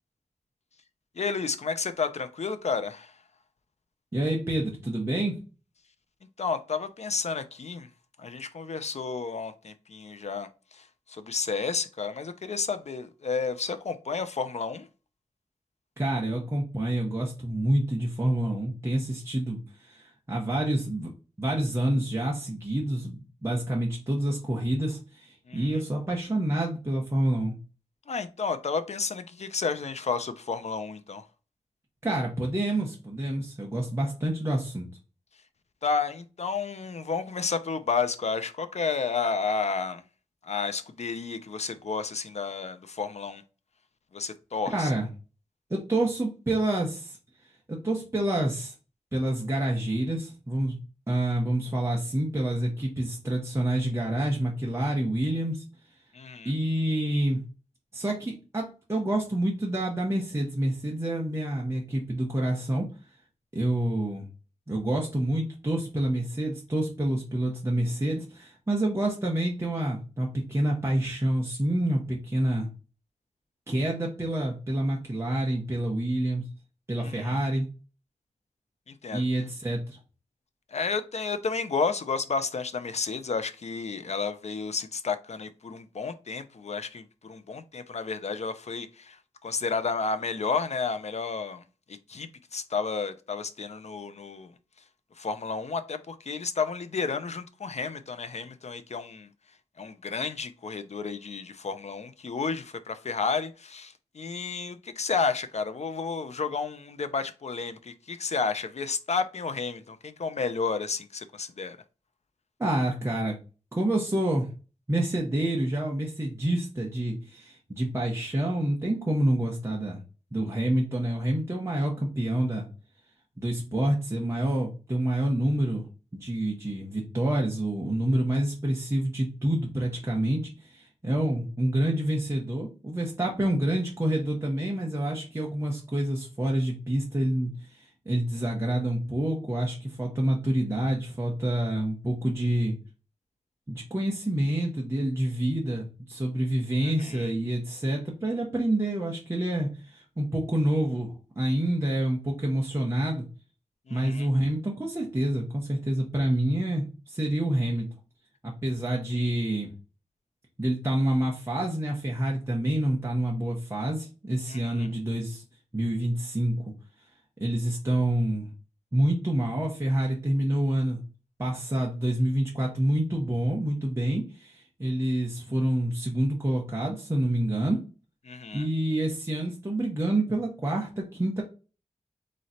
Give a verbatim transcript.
E aí, Luiz, como é que você tá? Tranquilo, cara? E aí, Pedro, tudo bem? Então, eu tava pensando aqui, a gente conversou há um tempinho já sobre C S, cara, mas eu queria saber, é, você acompanha a Fórmula Um? Cara, eu acompanho, eu gosto muito de Fórmula Um. Tenho assistido há vários, vários anos já seguidos, basicamente todas as corridas, e eu Uhum. sou apaixonado pela Fórmula Um. Ah, então, eu tava pensando aqui, o que que você acha da gente falar sobre Fórmula Um, então? Cara, podemos, podemos. Eu gosto bastante do assunto. Tá, então vamos começar pelo básico, eu acho. Qual que é a, a, a escuderia que você gosta, assim, da, do Fórmula Um? Que você torce? Cara, eu torço pelas, eu torço pelas, pelas garageiras, vamos, ah, vamos falar assim, pelas equipes tradicionais de garagem, McLaren, Williams. Uhum. E só que a- eu gosto muito da, da Mercedes. Mercedes é a minha, minha equipe do coração. Eu, eu gosto muito, torço pela Mercedes, torço pelos pilotos da Mercedes, mas eu gosto também, tenho uma, uma pequena paixão, assim, uma pequena queda pela, pela McLaren, pela Williams, pela Uhum. Ferrari Entendo. e etcétera. É, eu tenho, eu também gosto, gosto bastante da Mercedes. Acho que ela veio se destacando aí por um bom tempo. Acho que por um bom tempo, na verdade, ela foi considerada a melhor, né? A melhor equipe que estava, que estava se tendo no, no, no Fórmula Um, até porque eles estavam liderando junto com o Hamilton, né? Hamilton aí que é um, é um grande corredor aí de, de Fórmula Um, que hoje foi para a Ferrari. E o que que você acha, cara? Vou, vou jogar um debate polêmico. O que que você acha? Verstappen ou Hamilton? Quem que é o melhor, assim, que você considera? Ah, cara, como eu sou mercedeiro, já um mercedista de, de paixão, não tem como não gostar da, do Hamilton, né? O Hamilton é o maior campeão da, do esporte, é o maior, tem o maior número de, de vitórias, o, o número mais expressivo de tudo, praticamente. É um, um grande vencedor. O Verstappen é um grande corredor também, mas eu acho que algumas coisas fora de pista ele, ele desagrada um pouco. Acho que falta maturidade, falta um pouco de, de conhecimento dele, de vida, de sobrevivência Uhum. e etcétera, para ele aprender. Eu acho que ele é um pouco novo ainda, é um pouco emocionado. Mas o Uhum. Hamilton, com certeza, com certeza, para mim é, seria o Hamilton. Apesar de dele estar numa má fase, né? A Ferrari também não está numa boa fase. Esse ano Uhum. de dois mil e vinte e cinco, eles estão muito mal. A Ferrari terminou o ano passado, dois mil e vinte e quatro, muito bom, muito bem. Eles foram segundo colocados, se eu não me engano. Uhum. E esse ano estão brigando pela quarta, quinta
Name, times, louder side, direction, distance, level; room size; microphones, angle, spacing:
voice 1, 1.2-3.1 6.4-7.9 8.2-14.9 25.5-25.8 28.1-31.2 35.8-40.0 40.4-43.4 44.1-44.9 56.1-56.5 77.0-77.4 78.9-79.2 80.7-94.5 95.2-99.3 99.8-111.8 146.8-147.3 153.9-154.3 164.5-164.9 178.2-178.7, left 5 dB, 60° left, 0.6 m, -31 dB
voice 2, 4.1-5.4 16.0-21.1 21.4-27.6 32.0-34.9 44.7-45.1 45.7-47.2 47.7-48.7 49.1-50.8 51.1-55.6 56.4-57.4 57.9-62.9 63.5-64.3 64.7-72.7 73.7-76.5 76.9-77.7 79.1-80.0 112.6-113.4 113.7-114.5 114.9-120.0 120.3-122.7 123.4-125.8 126.2-142.8 143.7-153.2 153.9-157.9 158.4-159.7 160.6-165.4 165.7-166.7 167.4-168.5 168.9-171.0 171.4-177.8 178.5-181.4, right 1 dB, 20° right, 1.1 m, -27 dB
3.8 x 3.2 x 4.2 m
wide cardioid pair, 80°, 12 cm